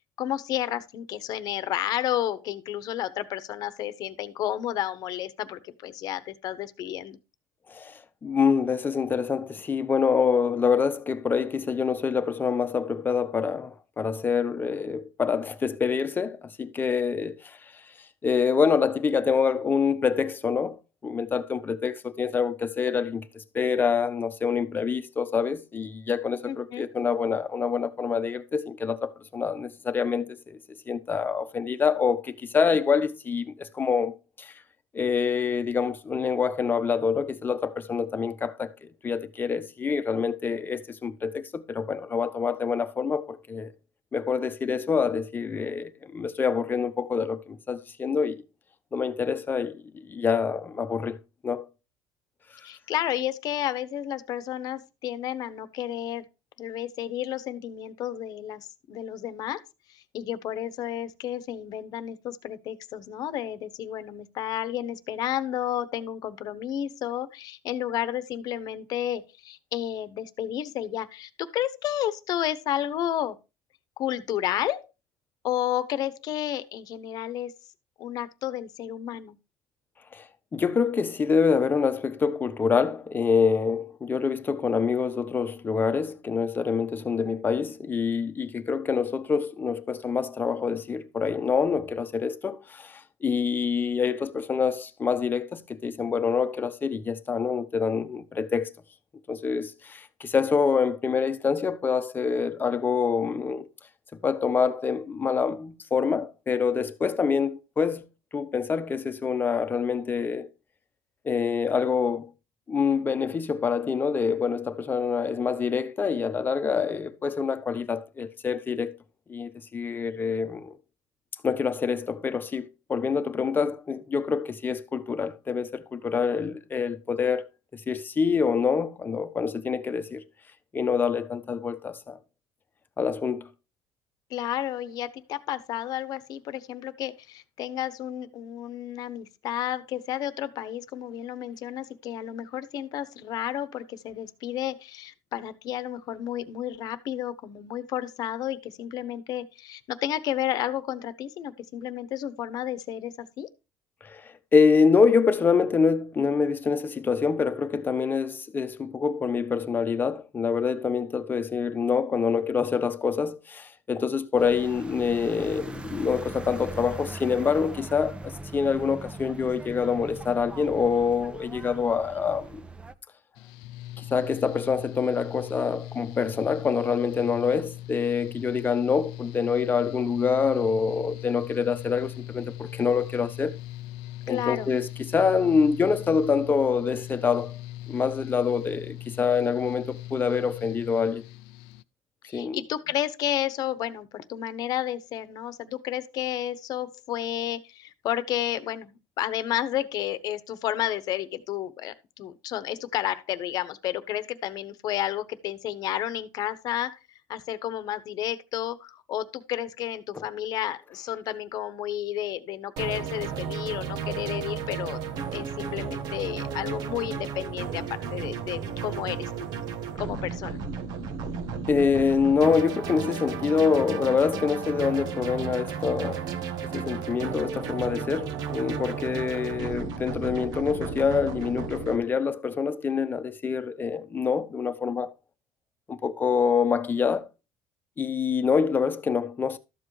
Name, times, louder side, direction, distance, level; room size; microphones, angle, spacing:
voice 1, 0.2-7.2 26.5-26.9 52.6-56.3 56.6-59.6 59.9-73.4 74.0-74.9 75.4-77.5 78.0-79.4 134.3-153.5 184.3-184.7 192.2-207.0 207.3-215.0 215.3-219.5 220.0-220.6, left 12 dB, 60° left, 1.0 m, -31 dB
voice 2, 7.7-17.8 18.2-34.5 34.9-43.7 44.1-48.4 48.9-51.2 51.4-51.7 80.1-98.7 99.3-103.7 104.2-108.1 108.3-110.5 111.2-112.3 112.7-119.0 119.3-120.8 121.4-127.5 127.7-130.2 130.7-132.2 133.0-133.5 154.0-172.6 174.0-183.6 184.3-187.6 187.9-191.2 192.3-192.6 210.1-210.2 221.7-226.3 226.7-235.1 235.9-237.3 238.0-239.6, left 6 dB, 25° left, 0.9 m, -26 dB
sound 1, 164.4-172.9, right 2 dB, 15° right, 0.8 m, -41 dB
Mechanical fan, 173.4-191.8, left 15 dB, 90° left, 0.5 m, -40 dB
sound 2, 212.8-232.0, right 6 dB, 65° right, 1.3 m, -34 dB
13.0 x 7.6 x 3.2 m
cardioid pair, 120°, 7 cm